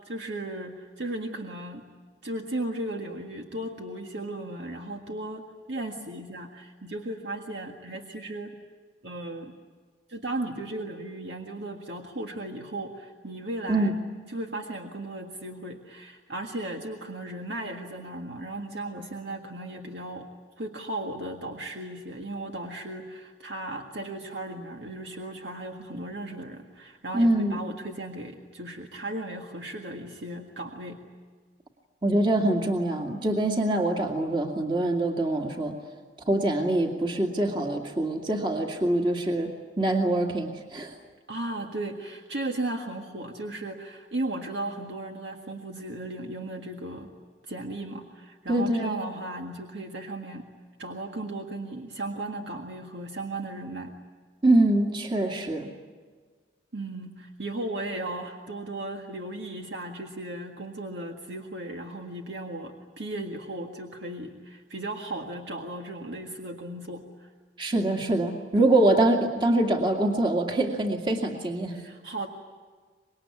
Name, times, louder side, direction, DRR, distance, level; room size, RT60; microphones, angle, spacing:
voice 1, 0.0-1.9 2.2-8.6 9.0-9.5 10.1-13.9 14.3-20.3 20.6-31.0 41.3-47.1 47.5-50.5 50.8-53.9 56.7-67.3 71.7-72.3, right 1 dB, 75° right, 2 dB, 1.8 m, -36 dB
voice 2, 27.1-27.6 32.0-35.8 36.3-39.5 39.8-41.0 48.5-49.0 54.4-55.7 67.6-71.8, right 1 dB, 25° right, 2 dB, 2.1 m, -24 dB
25.5 x 21.5 x 9.7 m, 1.5 s
head